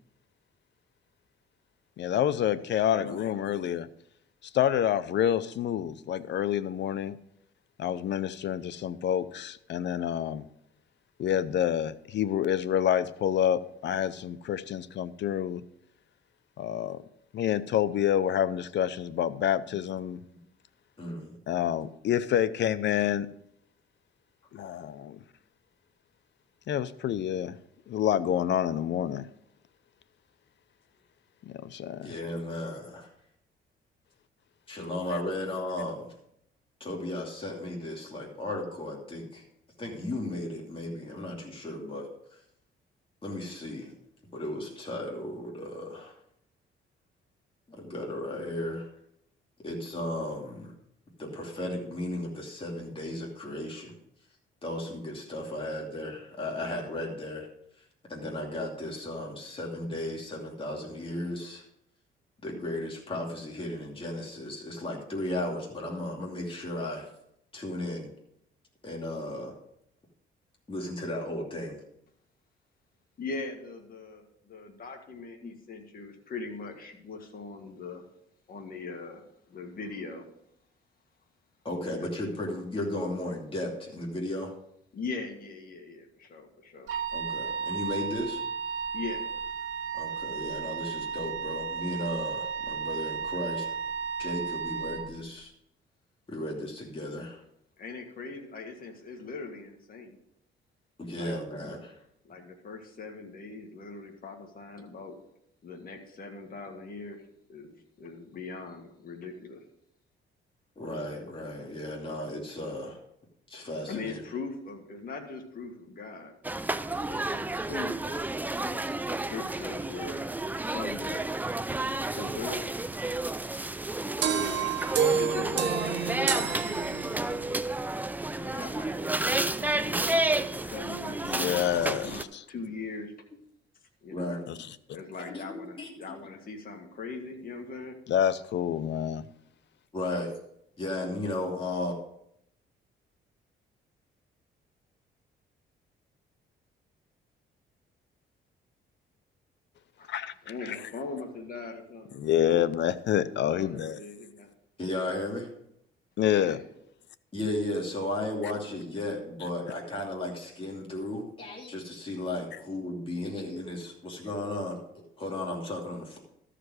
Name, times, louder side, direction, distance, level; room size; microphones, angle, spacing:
voice 1, 2.0-3.9 4.5-7.2 7.8-10.4 11.2-15.6 16.6-17.0 17.3-20.2 21.5-23.3 24.5-25.2 26.7-27.6 27.9-29.3 31.4-32.1 131.3-132.1 134.5-134.6 138.1-139.2 150.1-150.3 150.7-150.8 152.1-154.0 156.2-156.6, left 10 dB, 65° left, 0.6 m, -27 dB
voice 2, 2.9-3.8 73.2-78.1 78.5-80.3 82.0-82.4 84.9-86.9 88.9-89.2 97.8-100.2 101.2-101.4 102.2-105.1 105.6-109.6 113.9-116.3 117.1-118.2 118.5-120.2 120.6-121.2 122.1-122.7 124.0-124.7 125.0-127.6 128.3-133.1 134.0-134.4 134.9-138.0 150.0-150.1 150.4-152.2 153.5-154.5 156.4-156.7, left 4 dB, 45° left, 1.9 m, -41 dB
voice 3, 21.0-21.4 32.0-33.1 34.7-36.1 36.8-39.4 39.8-42.4 43.2-43.9 44.3-46.2 47.7-48.9 49.6-50.7 51.2-53.9 54.6-57.5 58.1-61.6 62.4-67.1 67.5-68.1 68.8-69.5 70.7-71.8 75.4-75.5 81.6-84.5 87.1-88.4 89.9-93.7 94.2-95.5 96.3-97.4 101.0-102.0 110.8-113.0 113.5-114.2 134.1-134.6 135.3-135.9 139.9-140.3 140.8-141.9 154.8-155.5 157.3-166.2, left 1 dB, 25° left, 2.7 m, -35 dB
Wind instrument woodwind instrument, 86.9-95.1, right 6 dB, 85° right, 1.1 m, -34 dB
sound 1, 116.4-132.2, right 2 dB, 10° right, 0.5 m, -31 dB
sound 2, 124.2-127.5, right 7 dB, 65° right, 0.9 m, -29 dB
13.5 x 5.1 x 6.3 m
cardioid pair, 90°, 20 cm